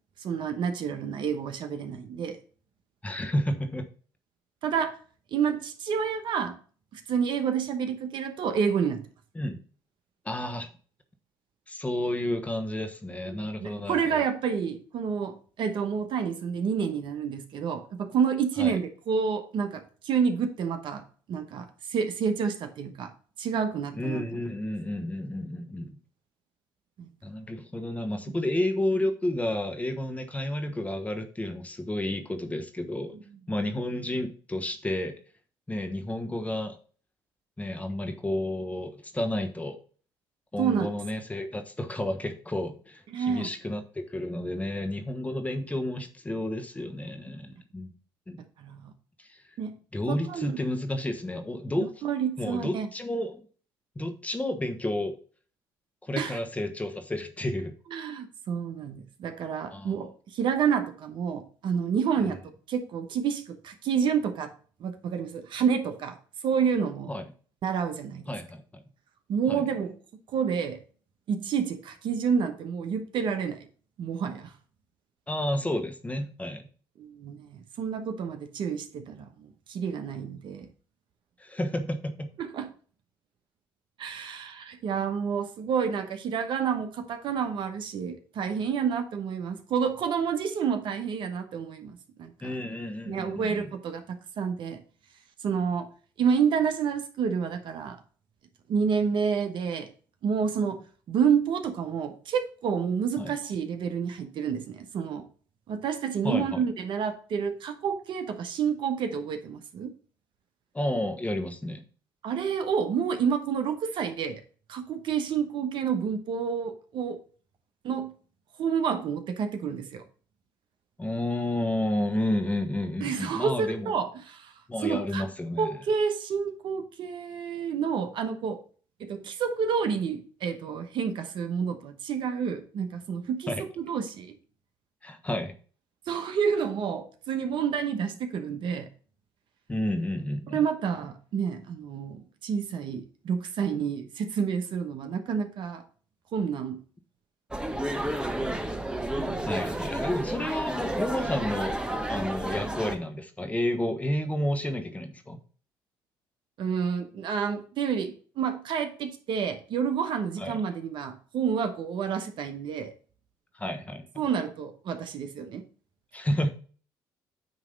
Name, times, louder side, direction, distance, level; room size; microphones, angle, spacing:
voice 1, 0.2-2.4 4.6-5.0 5.3-6.6 6.9-9.0 13.3-21.0 21.3-23.1 23.4-24.2 27.0-27.1 28.3-28.4 40.6-40.9 43.1-43.5 48.6-48.9 49.6-49.8 50.1-50.5 52.0-52.9 56.2-56.4 57.9-62.4 62.7-64.5 64.8-66.2 66.4-67.1 67.6-68.2 69.3-70.0 70.3-70.8 71.3-73.6 74.0-74.5 77.0-80.7 82.4-82.7 84.0-92.5 93.1-94.0 94.4-94.8 95.4-95.9 96.2-98.0 98.7-99.9 100.2-100.8 101.1-105.2 105.7-109.9 112.2-114.4 114.7-117.2 117.8-118.1 118.6-120.0 123.0-124.5 124.8-125.2 125.6-128.6 129.0-134.3 136.1-138.9 140.5-145.8 146.3-146.8 149.2-149.4 156.6-162.9 164.2-165.6, right 6 dB, 60° right, 1.0 m, -29 dB
voice 2, 3.0-3.9 9.3-9.6 10.2-10.7 11.7-14.2 18.6-18.8 23.9-26.0 27.2-33.1 33.5-35.1 35.7-36.8 37.6-39.8 40.5-47.9 48.3-48.4 49.2-49.4 49.9-51.9 52.4-53.4 53.9-55.1 56.0-57.7 59.7-59.9 62.2-62.3 67.1-67.3 68.3-68.8 69.5-69.6 75.3-76.7 81.4-82.3 92.4-93.7 103.2-103.3 106.2-106.6 110.7-111.8 121.0-123.9 124.7-125.7 133.5-133.6 135.0-135.5 139.7-140.6 149.5-151.8 152.1-155.4 160.4-160.6 163.5-164.0 166.1-166.5, left 1 dB, 15° left, 1.2 m, -31 dB
sound 1, 147.5-153.0, right 1 dB, 10° right, 1.0 m, -31 dB
9.3 x 3.1 x 5.3 m
supercardioid pair, 75°, 9 cm